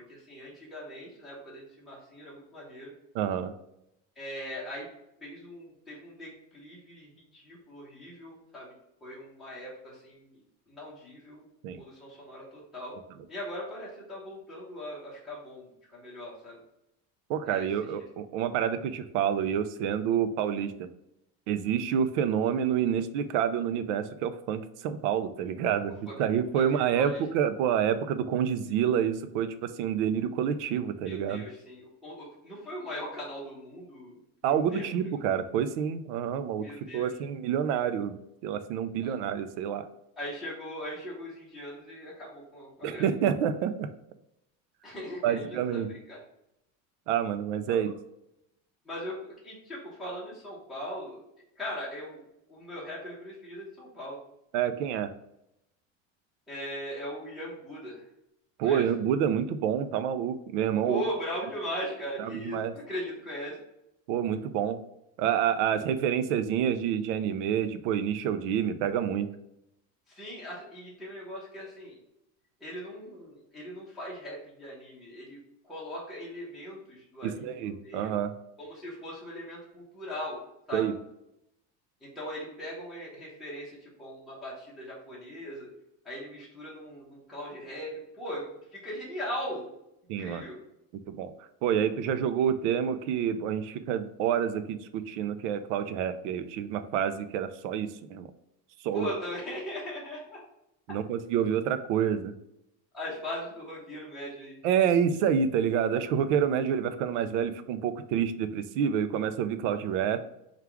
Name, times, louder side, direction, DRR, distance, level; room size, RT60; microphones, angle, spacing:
voice 1, 0.0-2.9 4.2-4.9 5.2-8.7 9.0-11.4 11.8-13.0 13.3-16.6 17.5-17.7 26.1-26.2 26.5-27.2 31.1-34.1 34.5-34.9 36.6-37.1 39.0-39.1 40.2-43.1 44.8-46.2 47.7-47.8 48.8-51.2 51.6-52.2 52.5-54.2 56.5-58.0 58.6-58.8 60.8-63.6 70.1-72.0 72.6-75.4 75.6-78.2 78.6-80.4 80.7-80.8 82.0-85.7 86.0-87.9 88.2-89.6 90.2-90.6 98.9-100.4 102.9-104.6, equal, ahead, -8 dB, 0.9 m, -39 dB
voice 2, 3.1-3.5 11.6-11.8 17.3-20.9 21.5-25.9 26.2-31.4 34.4-38.2 38.4-39.9 42.8-43.9 45.2-45.9 47.1-47.9 54.5-55.1 58.6-61.0 62.2-62.7 64.1-64.8 65.2-69.3 77.2-78.3 80.7-80.9 90.1-90.4 91.1-91.3 91.6-98.3 98.8-99.1 100.9-102.3 104.6-110.2, right 8 dB, 85° right, 10 dB, 0.5 m, -28 dB
3.5 x 2.4 x 4.5 m, 0.83 s
cardioid pair, 170°, 36 cm